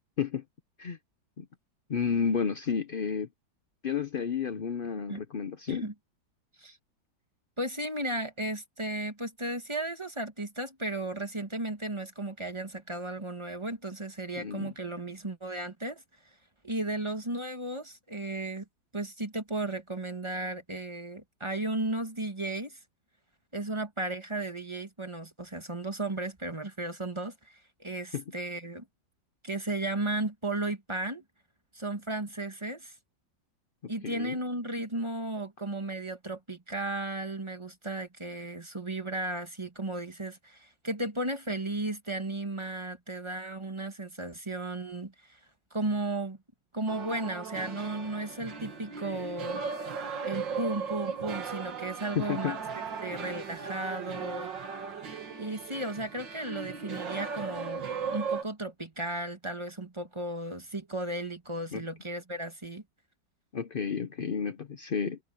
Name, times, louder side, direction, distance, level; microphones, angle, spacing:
voice 1, 1.9-3.3 3.8-5.9 14.4-14.7 28.1-28.2 33.8-34.4 52.1-52.6 61.7-61.8 63.5-65.2, left 6 dB, 85° left, 0.4 m, -31 dB
voice 2, 7.6-16.0 16.6-18.7 18.9-22.8 23.5-28.9 29.4-31.2 31.7-32.9 33.9-45.4 45.7-46.4 46.7-49.6 50.2-52.5 53.0-54.5 55.4-62.8, right 2 dB, 15° right, 1.7 m, -35 dB
sound 1, 46.9-58.4, right 5 dB, 70° right, 2.5 m, -37 dB
omnidirectional pair, 2.1 m